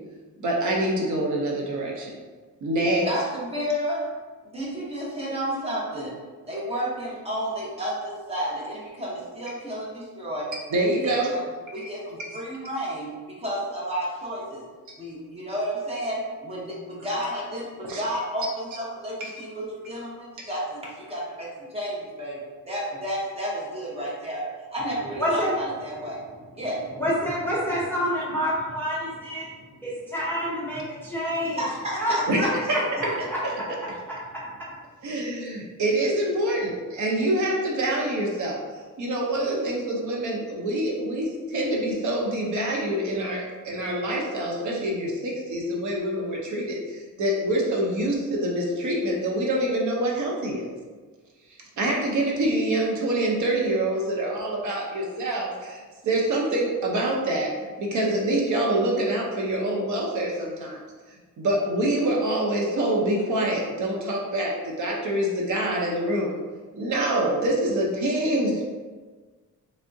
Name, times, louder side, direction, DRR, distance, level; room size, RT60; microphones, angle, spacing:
voice 1, 0.4-2.1 2.6-3.1 10.7-11.3 11.8-11.9 12.3-12.4 17.8-18.0 19.2-19.3 32.3-32.4 32.7-33.1 33.4-33.5 35.0-50.7 51.8-60.8 61.1-66.3 66.7-68.6, right 1 dB, 55° right, -2 dB, 0.7 m, -26 dB
voice 2, 3.1-4.1 4.5-6.2 6.5-11.4 11.7-14.6 15.0-22.4 22.7-26.2 26.5-26.9 31.4-32.7, equal, 15° right, -5 dB, 0.9 m, -31 dB
voice 3, 25.2-25.5 27.0-29.5 29.8-31.6 32.0-32.5 33.0-33.4 34.3-34.4, equal, 5° left, -7 dB, 0.4 m, -27 dB
3.6 x 3.3 x 2.6 m, 1.4 s
wide cardioid pair, 165°, 34 cm